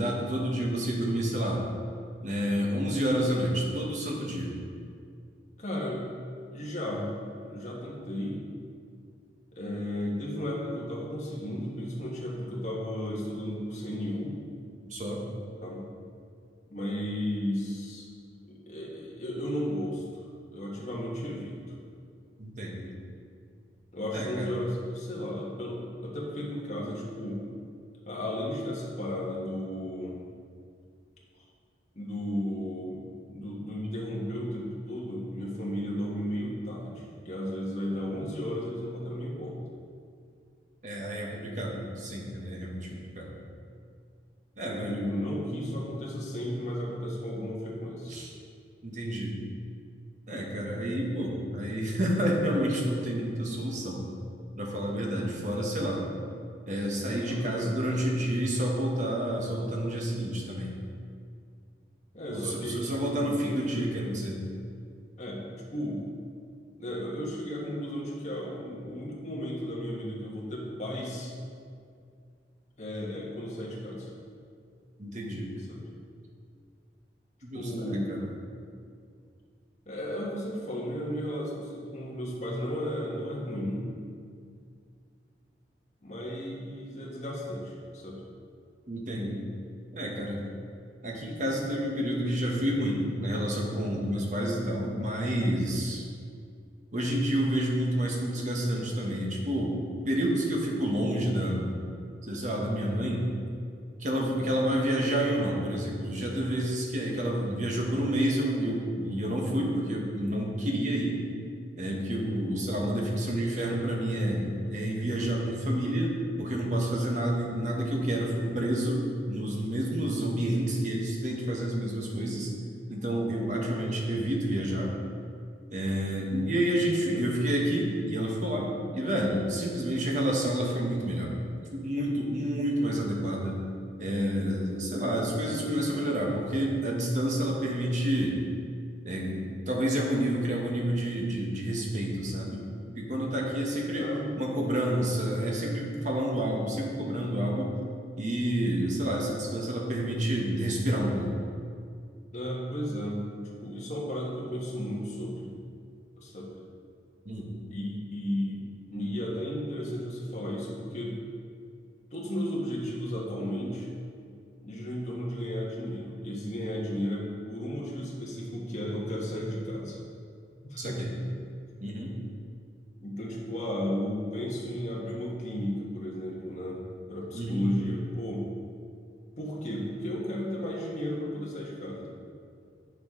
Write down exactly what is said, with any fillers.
Todo dia você dormia, sei lá, né, onze horas da noite, todo santo dia. Cara, já, já tentei. É, teve uma época que eu tava conseguindo, principalmente a época que eu tava estudando pro C N U, Só. tá? Mas é, eu, eu não gosto, eu ativamente evito. Entendo. Eu acho É, que onze cara. horas, sei lá, pelo- até porque aqui em casa, tipo, a- além de ter essa parada do, do, do, do interromper o tempo todo, minha família dorme meio tarde, e às vezes vai dar onze horas e eles vão bater na minha porta. É, aí é complicado. Sim, é realmente complicado. É, velho. Não que isso aconteça sempre, mas acontece com alguma frequência. Entendi. É, cara, aí, pô, aí realmente não tem muita solução, pra falar a verdade. Fora, sei lá, é, sair de casa durante o dia e só voltar, só voltar no dia seguinte também. É, Ou só só, só- só que, voltar no fim do dia, quer dizer. é, tipo, é, eu eu cheguei à conclusão de que é o o único momento da minha vida que eu vou ter paz é, é quando eu sair de casa, Entendi. sabe? Justo, né, Tipo, cara? é, é o que eu sempre falo, minha, minha relação com meus pais não é, não é ruim, mas é desgastante, sabe? Entendo. É, cara. Aqui em casa teve um período que já foi ruim na relação com, com meus pais e tal, mas hoje em dia eu vejo muito mais como desgastante também. Tipo, períodos que eu fico longe da, sei lá, da minha mãe, que ela, que ela vai viajar e eu não, por exemplo. Já teve vezes que, que ela viajou por um mês eu, eu- e eu não fui, porque eu não queria ir. É, porque, o, sei lá, uma definição de inferno pra mim é, é ir viajar com família, porque eu não posso fazer nada, nada que eu quero, eu fico preso nos mesmos ambientes que eles têm que fazer as mesmas coisas. Então eu ativamente evito viajar. É, e aí a gente, eu fiquei aqui e ela ficou lá. E, velho, simplesmente a relação ela foi muito melhor. Muito, muito mais adequada. É, sei lá, as coisas começam a melhorar, porque a distância ela permite, é, talvez em algum nível, criar algum nível de, de, de respeito, sabe? E quando tá aqui é sempre uma cobrança, é sempre falando algo, sempre cobrando algo. E, sei lá, essa distância ela permite respirar um pouco. É, pois é, tipo, isso é uma parada que eu penso muito sobre, sabe? Hum, E, e, e é até interessante você falar isso, porque todos os meus objetivos atualmente giram em torno de ganhar dinheiro. E esse ganhar dinheiro é por um motivo específico que é eu quero sair de casa. isso aqui. Uhum. Então, tipo, ah, eu penso em abrir uma clínica, por exemplo, né, para Uhum. psicologia. Pô, por quê? Porque eu quero ter mais dinheiro para poder sair de casa.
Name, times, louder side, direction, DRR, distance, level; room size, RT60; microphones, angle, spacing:
voice 1, 0.0-1.6 2.2-4.6 14.9-15.2 22.4-22.9 24.1-24.6 40.8-43.3 44.6-45.1 45.5-45.7 48.1-48.3 48.8-49.4 50.3-54.1 54.5-56.0 56.7-60.7 62.3-64.4 75.0-75.5 77.4-78.3 88.9-89.4 89.9-90.4 91.0-96.0 96.9-99.8 100.0-101.7 102.2-103.3 104.0-111.2 111.8-122.5 122.9-125.0 125.7-131.3 131.7-133.6 134.0-138.4 139.0-142.6 142.9-147.8 148.1-151.3 157.2-157.5 170.8-171.1 171.8-172.1 177.3-177.7, right 1 dB, 45° right, -1 dB, 1.2 m, -29 dB
voice 2, 5.6-6.0 6.5-8.4 9.5-14.3 15.6-15.8 16.7-18.1 18.5-20.0 20.5-21.6 23.9-27.4 28.0-30.2 31.9-33.0 33.3-39.6 44.8-48.1 55.2-55.4 57.3-57.7 62.1-63.9 65.2-65.4 65.7-66.0 66.8-71.3 72.8-74.1 75.7-75.8 77.5-78.1 79.8-83.9 86.0-88.2 126.7-127.3 143.9-144.3 152.3-155.5 156.2-156.5 157.7-158.6 158.9-161.2 162.1-163.9 164.6-170.0 170.6-171.2 173.0-178.4 179.4-182.1, equal, 40° left, -4 dB, 1.5 m, -34 dB
8.0 x 6.5 x 3.7 m, 2.3 s
head